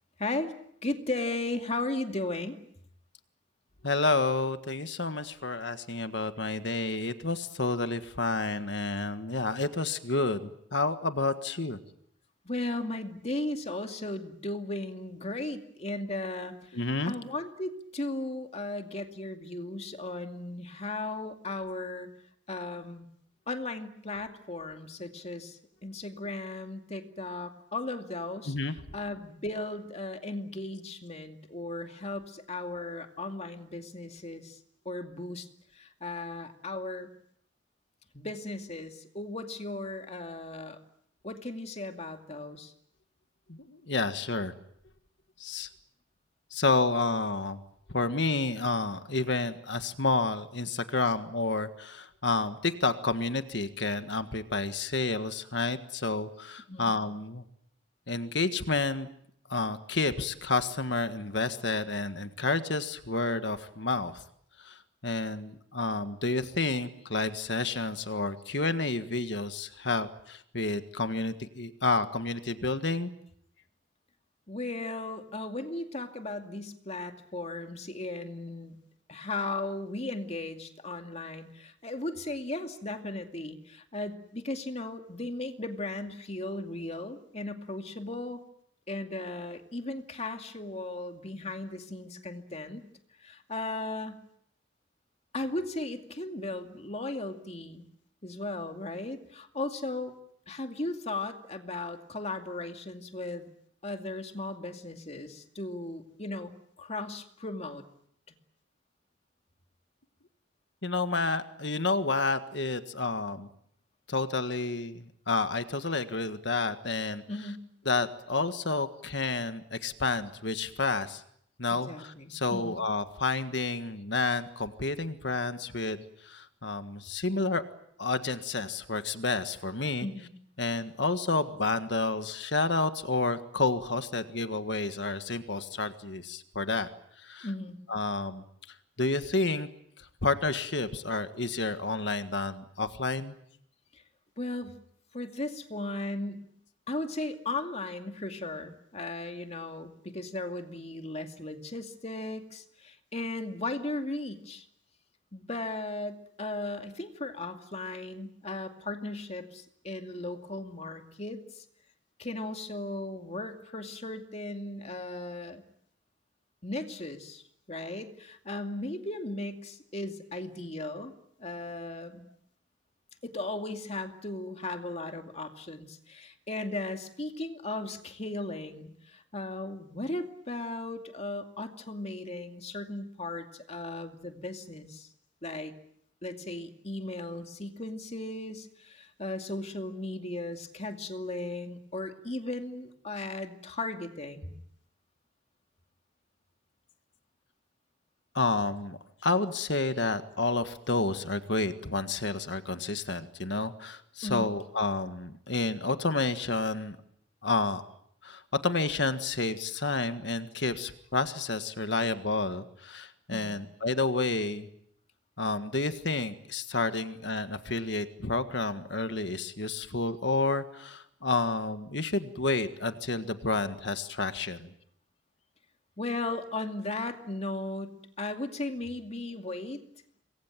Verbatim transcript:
Hi, good day. How are you doing? Hello, thank you so much for asking about my day. It was totally fine and yeah, it was good. How about you? Well, my day is also doing great, and uh, I Mm-hmm. wanted to uh, get your views on how our um, online platforms such as Instagram, TikTok, all of those Mm-hmm. uh, build uh, engagement or helps our online businesses or boost uh, our businesses. What's your uh, what can you say about those? Yeah, sure. S- So, uh, for me, uh, even a small Instagram or um, TikTok community can amplify sales, right? So, um, engagement uh, keeps customer invested and encourages word of mouth. And um, do you think live sessions or Q and A videos help with community uh, community building? Well, uh, when we talk about these platforms and how we engaged online, I would say yes, definitely. Uh, because, you know, they make the brand feel real and approachable and uh, even casual behind the scenes content. Uh, I would say it can build loyalty as well, right? Also, have you thought about collaborations with other small businesses to, you know, cross promote? You know, my, you know what? It's um totally. Uh, I totally agree with that, and Mhm. that also can expand reach fast. No, Exactly. so Mhm. uh, finding non-competing brands with um, similar audiences works best for me. Mhm. And also bundles, shoutouts, or co-hosted giveaways are simple strategies for that. Mhm. Um, do you think partnerships are easier online than offline? Well, for this one, I would say online for sure. Uh, you know, because there would be less logistics and wider reach. But uh, I think for offline uh, partnerships in local markets can also work for certain uh, niches, right? Um, maybe a mix is ideal. Uh, it always have to have a lot of options. And uh, speaking of scaling, uh, what about uh, automating certain parts of the business, like let's say email sequences, uh, social media scheduling, or even ad targeting? Um, I would say that all of those are great once sales are consistent, you know? So, Mhm. um, in automation, uh, automation saves time and keeps processes reliable. And Mhm. by the way, um, do you think starting an affiliate program early is useful or um, you should wait until the brand has traction? Well, on that note, I would say maybe wait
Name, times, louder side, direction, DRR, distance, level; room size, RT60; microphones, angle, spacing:
voice 1, 0.2-0.5 0.8-2.6 12.4-22.1 22.5-23.1 23.5-28.5 28.9-34.6 34.8-35.5 35.7-37.1 38.1-40.8 41.2-42.7 56.7-56.9 74.5-78.8 79.1-88.4 88.9-92.8 93.2-94.2 95.3-97.9 98.2-100.2 100.5-103.5 103.8-106.5 106.8-107.8 117.3-117.6 121.7-122.8 130.0-130.3 137.4-137.8 143.9-144.0 144.4-144.8 145.1-146.5 146.9-154.6 155.3-161.6 162.2-165.6 166.6-167.4 167.7-171.1 171.4-172.3 173.2-185.1 185.4-185.7 186.2-194.5 204.2-204.5 213.3-213.6 226.0-229.8, left 2 dB, 35° left, 6 dB, 2.4 m, -36 dB
voice 2, 3.8-11.8 16.7-17.1 28.5-28.7 43.5-44.5 45.4-45.7 46.5-47.6 47.9-57.4 58.1-59.1 59.5-64.2 64.6-73.1 110.8-113.5 114.1-117.2 117.8-121.2 121.6-127.6 128.0-130.1 130.6-136.9 137.2-137.5 137.9-138.4 139.0-139.7 140.2-143.3 198.3-207.0 207.4-207.8 208.2-214.7 215.4-224.7, left 3 dB, 65° left, 10 dB, 1.7 m, -30 dB
27.5 x 22.0 x 9.1 m, 0.69 s
head